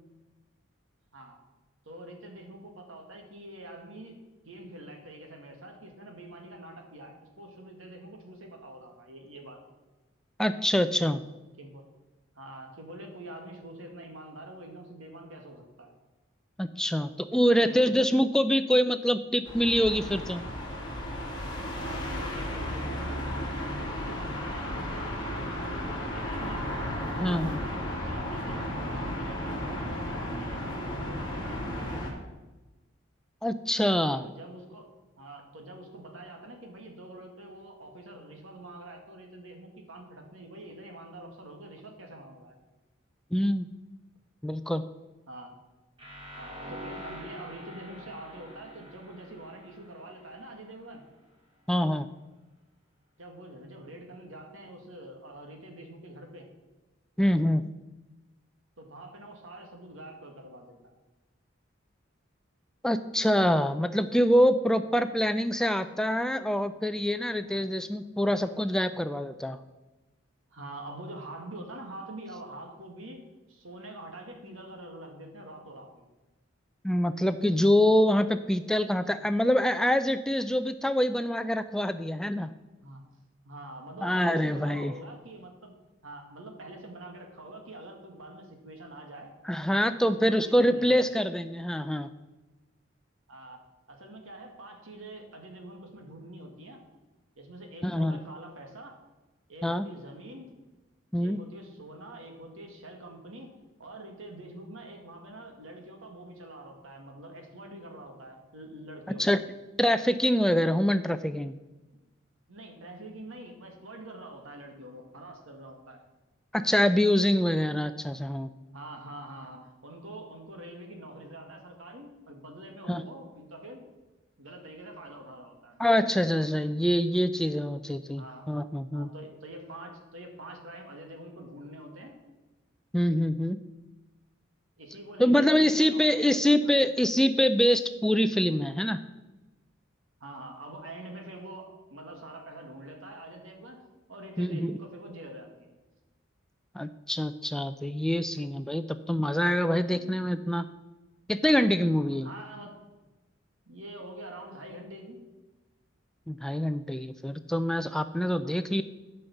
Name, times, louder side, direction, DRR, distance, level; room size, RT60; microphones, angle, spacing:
voice 1, 1.9-4.2 4.4-9.6 11.6-11.8 12.4-15.9 17.5-18.0 21.7-26.6 27.1-32.2 34.2-34.9 35.2-42.6 45.3-45.5 46.4-51.0 53.2-56.5 58.8-60.9 64.9-65.1 67.5-67.7 68.2-68.5 68.9-69.0 70.5-73.2 73.5-76.1 79.1-79.2 82.8-83.0 83.4-85.7 86.0-89.3 90.0-91.1 93.3-96.8 97.4-99.0 99.5-100.5 101.2-103.5 103.8-109.4 111.9-112.0 112.5-116.0 118.7-123.9 124.4-125.8 128.2-128.4 128.9-132.2 134.8-137.0 140.2-143.8 144.1-145.7 149.9-150.1 152.2-152.7 153.7-155.2 158.4-158.6, right 1 dB, 85° right, 3 dB, 2.0 m, -45 dB
voice 2, 10.4-11.2 16.6-20.4 27.2-27.6 33.4-34.3 43.3-43.7 44.4-44.8 51.7-52.1 57.2-57.6 62.8-69.6 76.8-82.5 84.0-84.9 89.5-92.1 97.8-98.2 99.6-99.9 101.1-101.4 109.2-109.4 109.8-111.5 116.5-118.5 122.9-123.0 125.8-129.1 132.9-133.6 135.2-139.0 144.4-144.7 146.8-150.7 151.3-152.3 156.3-158.8, equal, 5° left, 11 dB, 0.3 m, -25 dB
sound 1, 19.4-32.1, equal, 25° left, 2.3 m, -34 dB
sound 2, 46.0-50.9, equal, 25° right, 2.7 m, -46 dB
12.0 x 5.5 x 7.1 m, 1.1 s
head